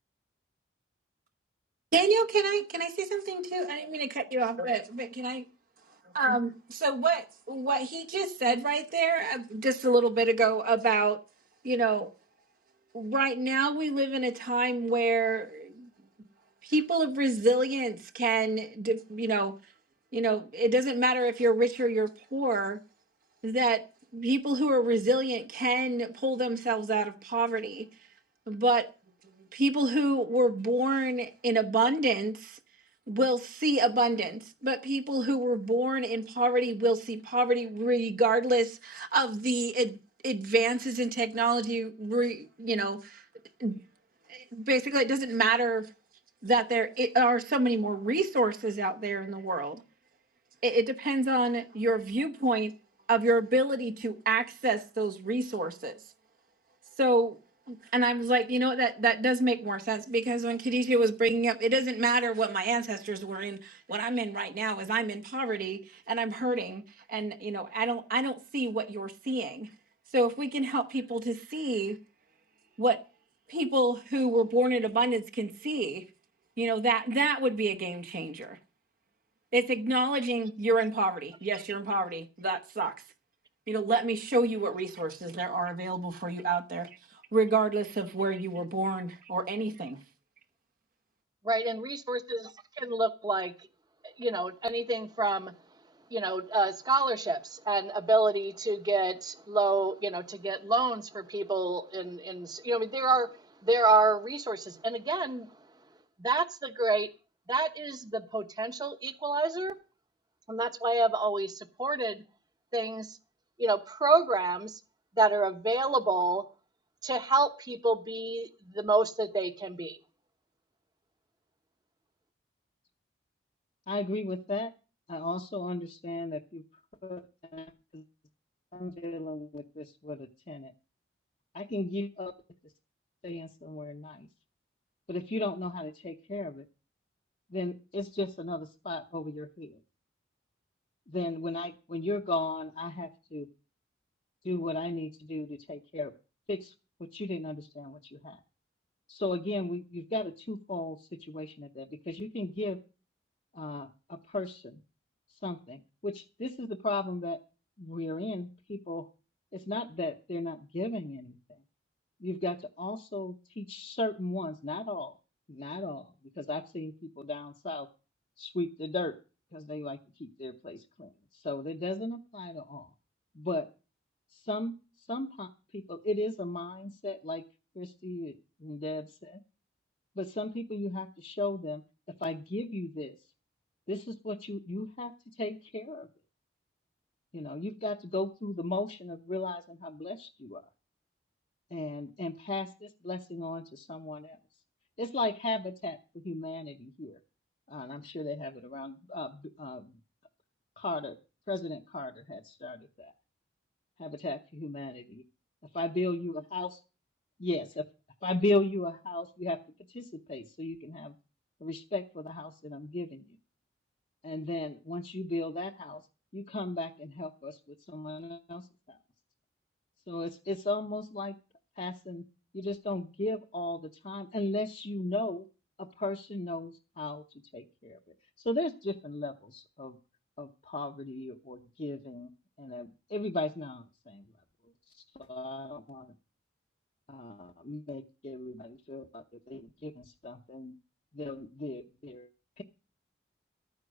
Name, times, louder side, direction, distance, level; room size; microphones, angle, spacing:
voice 1, 1.9-5.4 6.1-11.2 11.6-12.1 12.9-15.9 16.6-19.6 20.1-22.8 23.4-23.8 24.1-27.9 28.5-28.9 29.5-32.6 33.1-40.0 40.2-43.2 43.6-43.8 44.3-45.9 46.4-49.8 50.6-52.7 53.1-56.0 57.0-57.4 57.7-66.8 67.1-69.7 70.1-72.0 72.8-73.0 73.5-76.0 76.6-78.6 79.5-82.9 83.7-86.9 87.3-90.0, right 2 dB, 50° right, 0.9 m, -27 dB
voice 2, 91.4-92.4 92.8-93.5 94.0-95.5 96.1-103.3 103.6-105.5 106.2-107.1 107.5-109.7 110.5-112.2 112.7-113.2 113.6-114.8 115.2-116.4 117.0-120.0, right 2 dB, 20° right, 1.0 m, -28 dB
voice 3, 123.9-124.7 125.1-126.6 127.0-127.3 127.5-128.0 128.7-130.7 131.5-132.3 133.2-134.3 135.1-136.7 137.5-139.8 141.1-143.5 144.4-146.1 146.5-146.7 147.1-148.4 149.1-152.8 153.5-154.8 155.4-157.4 157.8-159.1 159.5-161.4 162.2-165.1 165.5-167.9 168.4-169.2 169.5-172.9 173.3-173.7 174.3-174.7 175.1-177.4 177.8-178.3 178.6-179.4 180.2-181.8 182.2-183.1 183.9-185.1 185.4-186.1 187.3-190.6 191.7-194.4 195.0-196.0 196.2-197.2 197.7-199.9 200.8-201.2 201.5-203.1 204.0-205.0 205.8-206.7 207.4-207.9 208.2-209.6 209.9-211.1 211.6-213.2 214.2-216.0 216.3-217.6 217.9-218.2 218.5-218.6 218.9-219.0 220.1-221.3 221.8-222.2 222.5-225.4 225.8-227.2 227.5-228.0 228.4-230.0 230.4-232.3 232.6-234.2 235.1-236.1 237.1-239.6 240.2-240.7 241.2-242.3 242.6-242.7, left 2 dB, 40° left, 0.8 m, -36 dB
12.5 x 9.6 x 6.4 m
head